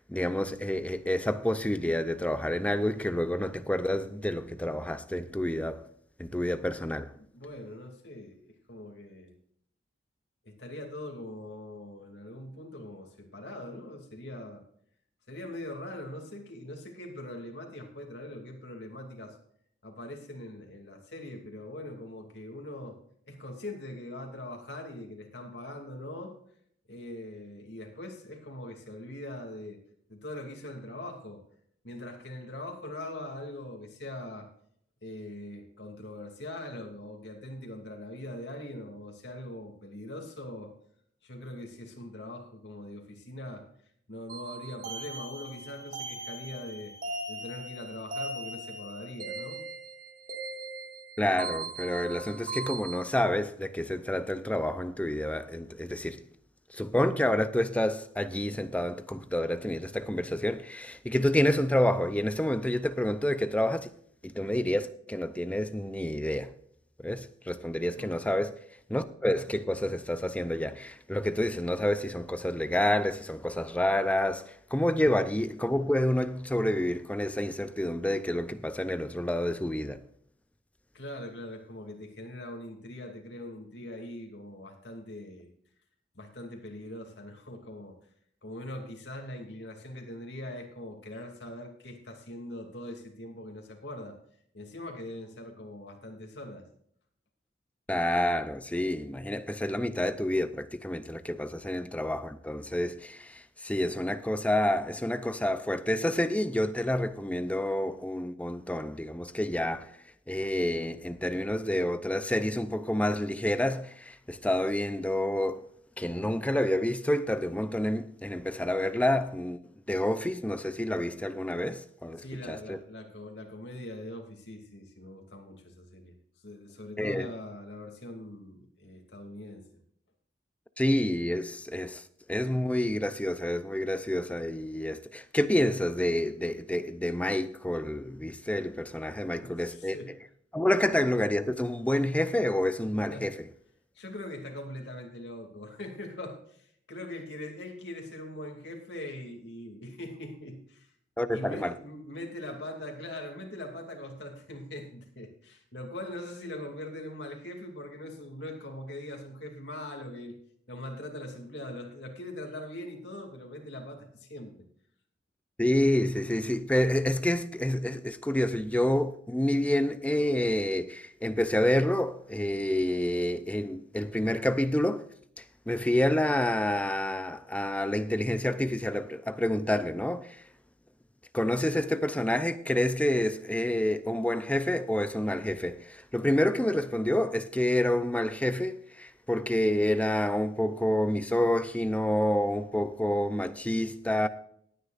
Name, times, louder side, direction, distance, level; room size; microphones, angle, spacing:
voice 1, 0.1-5.8 6.2-7.1 51.2-56.2 56.7-63.9 64.2-66.5 67.0-68.5 68.9-80.0 97.9-109.9 110.3-115.7 116.0-119.6 119.9-122.8 127.0-127.3 130.8-132.0 132.3-140.0 140.5-143.4 151.2-151.7 165.6-175.1 175.4-180.4 181.3-194.3, left 1 dB, 10° left, 0.6 m, -28 dB
voice 2, 7.2-9.3 10.4-14.6 15.3-19.3 19.8-23.0 23.3-26.3 26.9-29.8 30.1-31.4 31.8-34.5 35.0-40.7 41.2-43.6 44.1-46.9 47.3-49.6 68.0-68.2 80.9-85.5 86.1-88.0 88.4-94.2 94.5-96.6 101.7-101.9 122.2-126.1 126.4-129.6 139.3-140.2 143.1-143.4 143.9-150.9 151.3-160.4 160.7-164.6, left 1 dB, 70° left, 2.7 m, -42 dB
sound 1, 44.3-53.0, right 2 dB, 50° right, 2.0 m, -39 dB
18.5 x 9.7 x 2.5 m
head